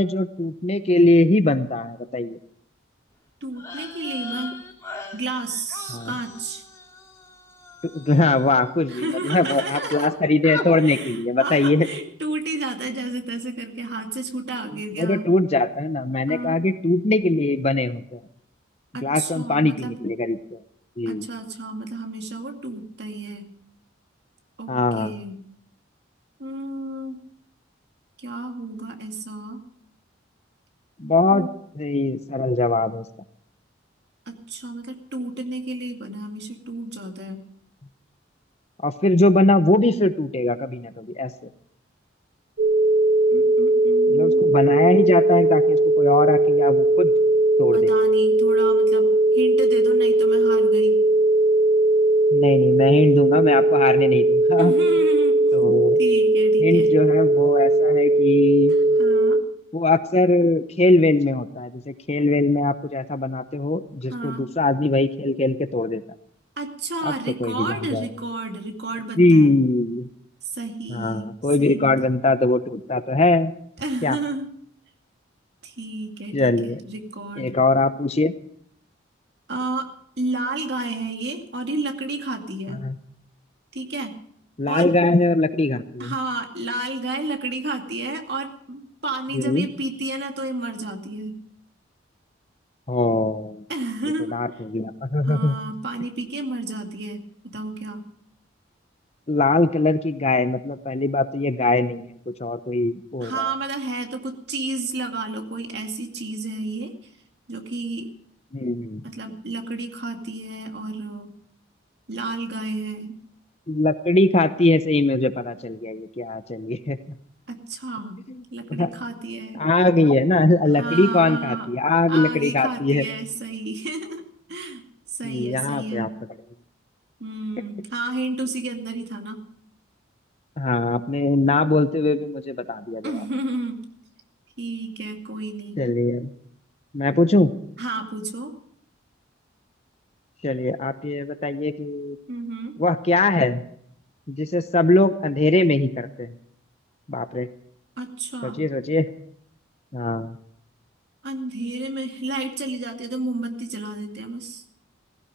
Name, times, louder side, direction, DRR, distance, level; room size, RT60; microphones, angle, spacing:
voice 1, 0.0-2.4 5.9-6.1 7.9-11.9 15.0-18.2 19.0-20.6 21.0-21.2 24.7-25.1 31.0-31.5 31.8-33.0 38.8-41.3 44.1-47.1 47.6-47.9 52.3-54.8 55.5-56.0 56.6-58.7 59.7-66.0 67.0-67.1 67.4-68.0 69.2-70.1 70.9-73.5 74.0-74.2 76.3-76.8 77.4-78.3 82.7-83.0 84.6-86.1 89.3-89.7 92.9-93.6 94.3-95.6 99.3-102.1 102.4-103.5 108.5-109.0 113.7-117.0 118.3-118.4 118.7-118.9 119.6-123.1 125.2-126.1 130.6-133.2 135.8-136.3 136.9-137.5 140.4-142.2 142.8-143.6 144.3-146.3 147.1-147.5 148.4-149.1 149.9-150.3, left 2 dB, 35° left, 12 dB, 0.8 m, -21 dB
voice 2, 3.4-4.5 5.1-6.6 8.9-10.1 10.7-15.3 16.3-16.6 18.9-20.0 21.1-23.5 24.6-25.4 26.4-27.2 28.2-29.6 31.3-31.5 34.3-37.4 43.3-44.5 47.7-51.0 54.6-56.9 59.0-59.4 64.1-64.5 66.6-69.5 70.4-71.3 71.6-72.1 73.8-74.5 75.6-77.5 79.5-79.9 80.2-82.8 83.7-84.2 84.7-84.9 86.0-91.4 93.7-94.4 95.2-97.2 97.5-98.0 103.2-106.9 107.5-108.1 109.0-111.3 112.1-113.1 117.5-118.2 118.5-119.6 120.8-121.7 122.1-124.2 124.5-124.8 125.2-126.1 127.2-129.4 133.0-133.8 134.6-135.8 137.8-138.5 142.3-142.8 148.0-148.6 151.2-154.6, right 2 dB, 60° right, 4 dB, 2.4 m, -31 dB
sound 1, 3.5-9.2 9.4-10.1 10.4-10.7, left 3 dB, 15° left, 3.0 m, -38 dB
sound 2, 42.6-59.4, right 2 dB, 85° right, 2.0 m, -18 dB
16.5 x 16.0 x 5.0 m, 0.66 s
head